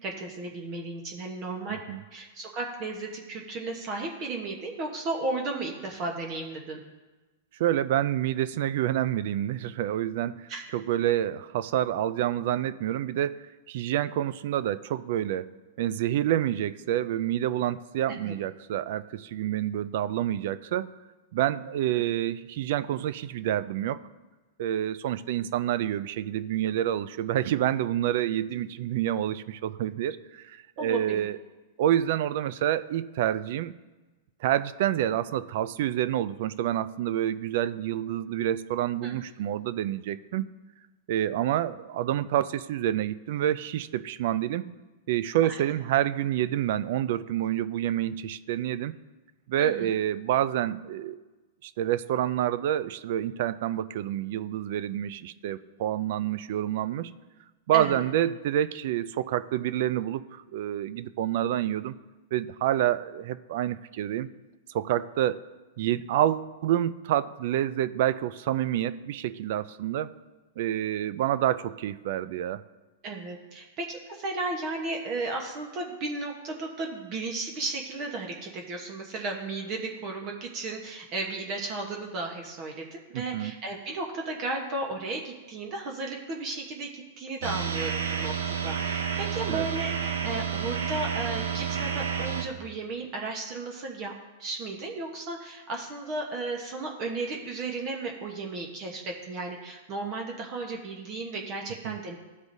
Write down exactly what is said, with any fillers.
Kalitesini bilmediğin için, hani, Hı normal hı. sokak lezzeti kültürüne sahip biri miydin yoksa orada mı ilk defa deneyimledin? Şöyle, ben midesine güvenen biriyimdir. O yüzden çok böyle hasar alacağımı zannetmiyorum. Bir de hijyen konusunda da çok böyle beni zehirlemeyecekse ve mide bulantısı Evet. yapmayacaksa, ertesi gün beni böyle darlamayacaksa ben, eee, hijyen konusunda hiçbir derdim yok. Eee, sonuçta insanlar yiyor bir şekilde bünyeleri alışıyor. Belki ben de bunları yediğim için bünyem alışmış olabilir. Olabilir. Eee, o yüzden orada mesela ilk tercihim tercihten ziyade aslında tavsiye üzerine oldu. Sonuçta ben aslında böyle güzel yıldızlı bir restoran Hı hı. bulmuştum, orada deneyecektim. Eee, ama adamın tavsiyesi üzerine gittim ve hiç de pişman değilim. Eee, şöyle söyleyeyim, her gün yedim ben. on dört gün boyunca bu yemeğin çeşitlerini yedim Hı ve, hı. eee, bazen, eee, işte, restoranlarda, işte, böyle internetten bakıyordum, yıldız verilmiş, işte, puanlanmış, yorumlanmış. Evet. Bazen de direkt, eee, sokakta birilerini bulup, ııı, gidip onlardan yiyordum ve hâlâ hep aynı fikirdeyim. Sokakta ye aldığım tat, lezzet, belki o samimiyet bir şekilde aslında, eee, bana daha çok keyif verdi ya. Evet. Peki, mesela, yani, eee, aslında bir noktada da bilinçli bir şekilde de hareket ediyorsun. Mesela mideni korumak için, eee, bir ilaç aldığını dahi söyledin Hı ve, hı. eee, bir noktada galiba oraya gittiğinde hazırlıklı bir şekilde gittiğini de anlıyorum bu noktada. Peki, Evet. böyle, eee, orada, eee, gitmeden önce bu yemeğin araştırmasını yapmış mıydın yoksa aslında, eee, sana öneri üzerine mi o yemeği keşfettin? Yani, normalde daha önce bildiğin ve Hı hı. gerçekten de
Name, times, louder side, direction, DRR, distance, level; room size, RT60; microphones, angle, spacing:
voice 1, 0.0-1.8 2.1-6.8 10.5-10.6 18.1-18.3 28.5-28.6 30.8-31.3 39.0-39.2 45.4-45.6 49.6-49.9 57.7-58.0 73.0-94.1 94.4-102.1, right 3 dB, 40° right, 1 dB, 1.1 m, -34 dB
voice 2, 1.7-2.0 7.6-15.5 15.8-20.9 21.3-24.0 24.6-31.4 31.8-33.7 34.4-40.4 41.1-44.7 45.1-49.0 49.5-51.2 51.6-57.1 57.7-61.9 62.3-64.3 64.7-65.4 65.8-70.1 70.6-72.6 83.1-83.5 89.5-89.6 101.8-102.0, right 12 dB, 60° right, 15 dB, 0.3 m, -28 dB
sound 1, 87.4-92.4, right 7 dB, 85° right, 0.8 m, -30 dB
13.5 x 4.7 x 2.7 m, 1.2 s
hypercardioid pair, 130°, 0 cm